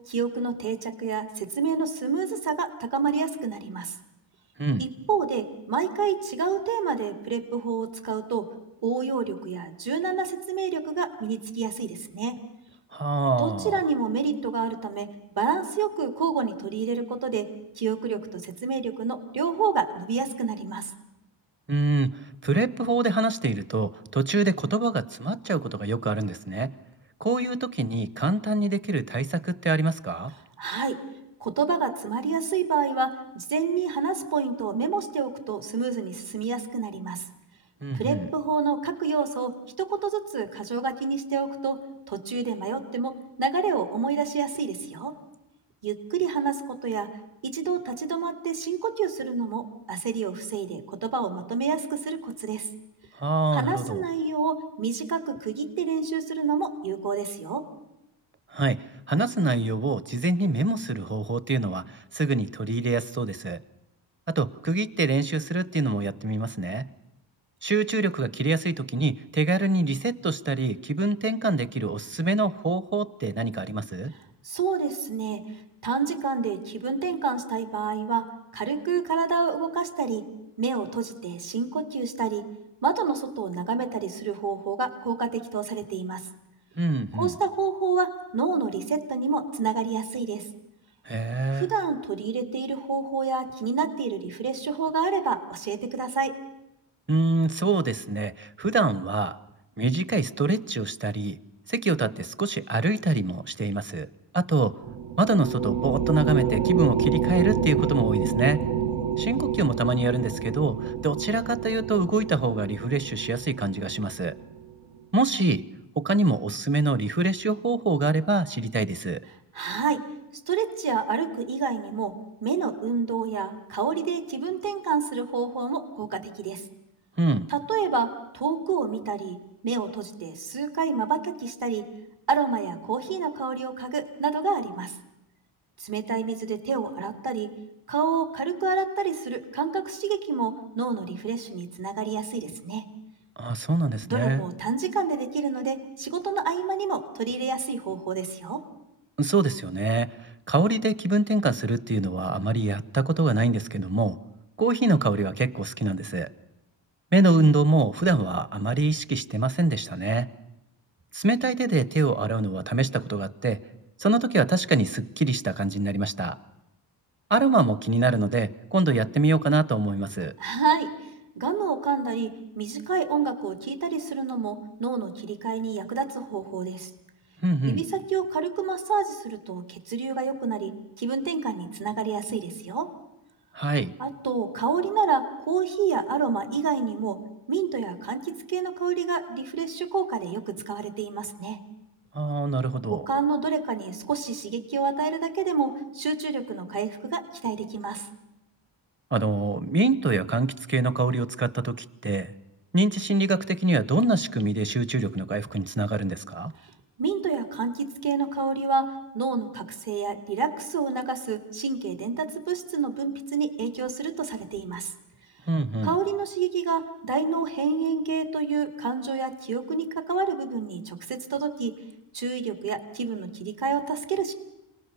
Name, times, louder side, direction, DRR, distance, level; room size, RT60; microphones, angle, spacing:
voice 1, 0.1-4.0 4.8-8.5 8.8-12.4 13.4-15.1 15.4-17.5 17.8-20.9 30.6-31.0 31.4-37.2 37.9-41.8 42.1-45.1 45.8-47.1 47.4-52.7 53.5-57.7 74.4-78.3 78.5-80.3 80.6-82.4 82.8-86.3 87.1-90.5 91.5-96.3 119.5-120.0 120.5-122.2 122.4-126.6 127.5-129.4 129.6-131.9 132.3-134.9 135.8-137.5 137.9-142.9 144.1-148.6 170.4-170.9 171.4-176.9 177.6-180.7 181.0-182.9 184.0-187.2 187.5-191.6 192.9-198.1 207.0-214.9 215.8-221.7 222.1-224.3, right 5 dB, 55° right, 7 dB, 2.5 m, -28 dB
voice 2, 12.9-13.8 21.7-26.8 27.2-30.3 37.8-38.3 53.2-54.0 58.5-63.6 64.3-66.9 67.6-74.1 86.7-87.4 91.1-91.7 97.1-99.4 99.8-101.4 101.7-104.1 104.3-104.8 105.2-108.6 109.2-114.4 115.1-115.7 116.0-119.3 127.2-127.5 143.4-144.4 149.2-154.2 154.6-156.3 157.1-160.3 161.1-163.6 164.0-166.4 167.3-170.3 177.4-177.8 183.5-183.9 192.1-193.1 199.1-202.3 202.7-206.5 215.5-216.0, right 3 dB, 25° right, 16 dB, 1.0 m, -25 dB
sound 1, 104.8-114.6, right 9 dB, 70° right, 1.3 m, -27 dB
28.0 x 19.5 x 6.9 m, 0.87 s
cardioid pair, 85°, 45 cm